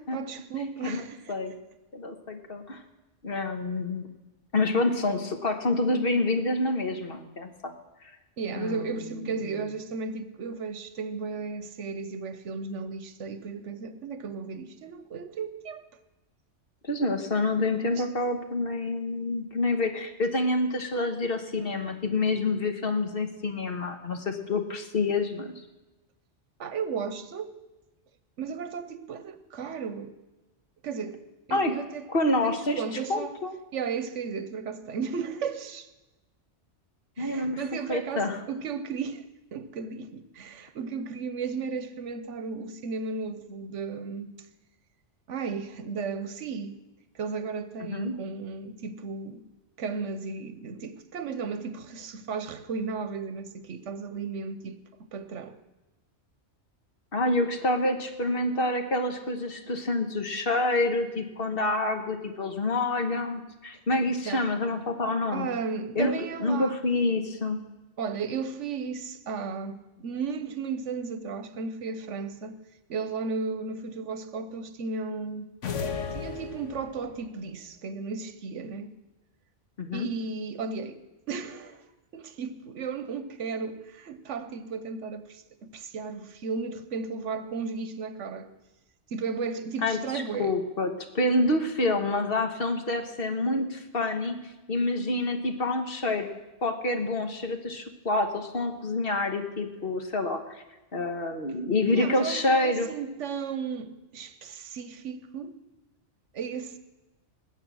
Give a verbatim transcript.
Desculpa, não sei. Eu não sei como. Um, mas pronto, são, claro que são todas bem-vindas na mesma, atenção. Yeah, mas eu, eu percebo que eu às vezes também tipo, eu vejo, tenho boas séries e boas filmes na lista e depois penso, quando é que eu vou ver isto? Eu não eu tenho tempo. Pois é, só não tenho tempo, acaba por nem, por nem ver. Eu tenho muitas saudades de ir ao cinema, tipo mesmo ver filmes em cinema. Não sei se tu aprecias, mas... Ah, eu gosto, mas agora está tipo caro. Quer dizer, Ai, eu até com nós tens desconto. Só... Yeah, é isso que eu ia dizer, tu por acaso tenho, mas... Mas eu, por acaso, o que eu queria, um bocadinho, o que eu queria mesmo era experimentar o, o cinema novo da, ai, da U C I, que eles agora têm uhum. com, tipo, camas e, tipo, camas não, mas tipo sofás reclináveis e não sei o quê, estás ali mesmo, tipo, ao patrão. Ah, eu gostava de experimentar aquelas coisas que tu sentes o cheiro, tipo quando há água, tipo eles molham. Como é que isso se chama? Estava a faltar o nome. Ah, eu também nunca, nunca fui a isso. Olha, eu fui a isso há muitos, muitos anos atrás, quando fui à França. Eles lá no, no Futuroscope, eles tinham, tinham tipo um protótipo disso, que ainda não existia, né? Uhum. E odiei. Tipo, eu não quero estar tipo, a tentar apreciar o filme e de repente levar com uns guichos na cara. Tipo, é bem, tipo, Ai, desculpa, depende do filme, mas há filmes que deve ser muito funny. Imagina, tipo, há um cheiro, qualquer bom cheiro de chocolate, eles estão a cozinhar e tipo, sei lá, uh, e vir aquele cheiro. É assim tão específico a esse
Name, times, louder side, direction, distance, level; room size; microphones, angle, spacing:
voice 1, 0.1-1.3 8.4-15.8 18.0-18.1 26.6-27.5 28.4-30.1 30.8-31.2 31.5-32.1 32.4-33.4 33.7-35.9 37.2-39.2 39.5-44.3 45.3-46.8 47.1-49.4 49.8-54.8 55.1-55.6 64.2-64.5 65.3-66.8 68.0-72.6 72.9-75.5 76.1-79.0 79.9-81.0 81.3-81.8 82.1-88.5 89.1-90.6 101.9-105.6 106.3-106.8, right 5 dB, 80° right, 1.2 m, -34 dB
voice 2, 1.9-2.8 3.2-4.1 4.5-7.7 8.5-8.8 9.2-9.3 16.8-25.5 31.5-31.7 32.1-32.8 33.1-33.5 37.2-37.6 37.9-38.4 47.9-48.1 57.1-65.5 65.9-67.6 79.8-80.1 89.8-94.3 94.7-96.3 96.6-100.6 100.9-102.9, left 2 dB, 50° left, 1.5 m, -27 dB
sound 1, 75.6-77.2, left 5 dB, 90° left, 1.4 m, -34 dB
19.5 x 8.1 x 6.2 m
omnidirectional pair, 1.2 m